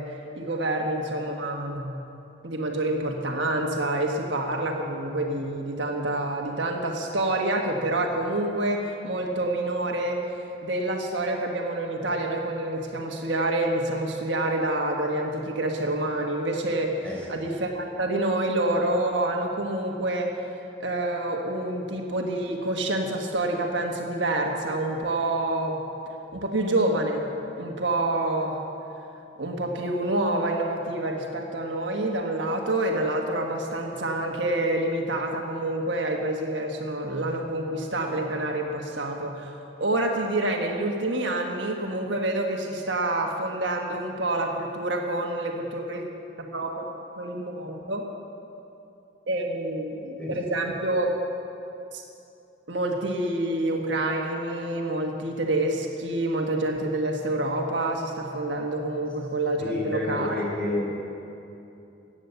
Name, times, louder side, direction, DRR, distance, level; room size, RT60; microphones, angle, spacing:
voice 1, 0.0-1.9 2.4-10.3 10.6-20.3 20.8-25.8 26.3-27.3 27.6-28.6 29.4-46.1 46.4-46.9 47.2-48.0 49.3-51.2 51.9-52.0 52.7-60.4, right 1 dB, 80° right, 1 dB, 1.3 m, -27 dB
voice 2, 17.0-17.4 50.2-50.6 59.6-60.9, left 2 dB, 5° left, -5 dB, 4.1 m, -30 dB
16.0 x 8.9 x 6.9 m, 2.7 s
head